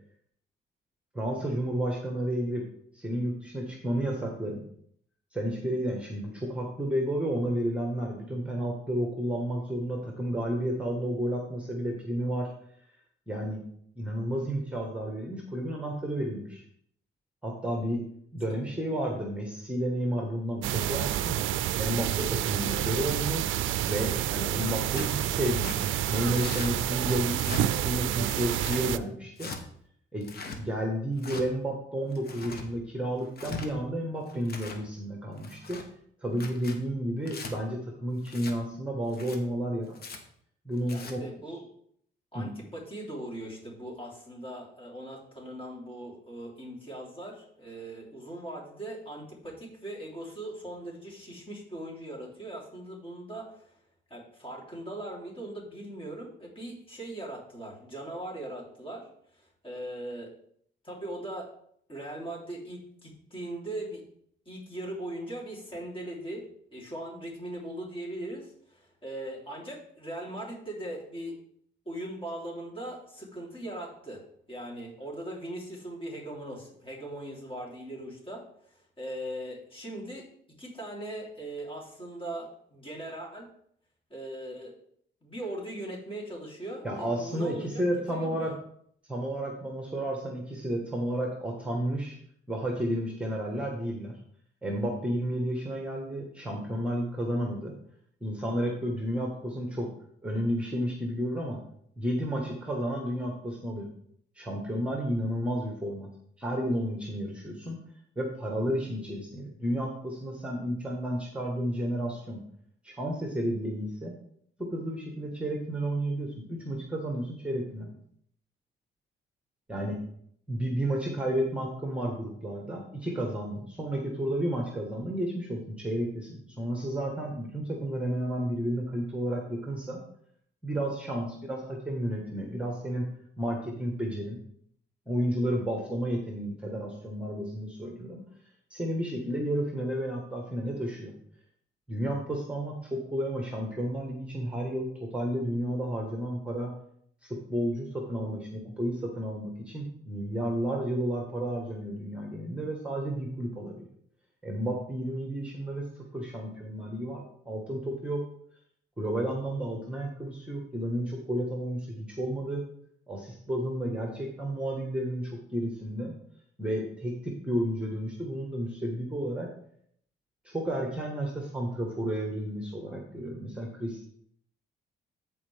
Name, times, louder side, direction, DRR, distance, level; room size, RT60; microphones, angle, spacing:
voice 1, 1.1-2.6 2.9-4.6 5.3-12.5 13.3-13.6 14.0-16.6 17.4-18.0 18.3-21.4 21.8-23.4 23.8-29.5 30.1-30.3 30.6-35.8 36.2-39.9 40.6-41.2 42.3-42.5 86.8-88.5 89.1-92.2 92.5-94.1 94.6-97.7 98.2-99.9 100.2-101.6 102.0-103.9 104.3-106.1 106.4-107.8 108.1-112.4 112.8-114.1 114.7-118.0 119.7-120.0 120.5-130.0 130.6-133.1 133.4-134.4 135.1-138.2 138.7-141.1 141.9-146.7 147.2-153.9 154.4-158.2 159.0-162.6 163.1-166.1 166.6-169.5 170.4-174.0, equal, 5° right, 0 dB, 1.5 m, -32 dB
sound 1, 20.6-29.0, right 12 dB, 80° right, 0.4 m, -29 dB
Tearing, 24.9-25.2 25.6-25.8 26.4-26.7 27.2-27.6 28.2-28.8 29.4-29.6 30.2-30.6 31.2-31.4 32.1-32.6 33.2-33.7 34.3-34.8 35.4-35.8 36.3-36.8 37.3-37.5 38.3-38.5 39.1-39.4 39.9-40.2 40.8-41.1, left 4 dB, 50° left, 1.3 m, -40 dB
voice 2, 40.9-41.6 42.3-53.8 54.1-60.3 60.8-61.5 61.9-64.0 64.5-66.5 66.7-71.4 71.9-74.2 74.5-80.3 80.6-83.5 84.1-84.7 85.2-87.9 88.1-88.6, right 1 dB, 25° left, -2 dB, 3.4 m, -40 dB
13.5 x 4.6 x 3.5 m, 0.66 s
cardioid pair, 90°, 20 cm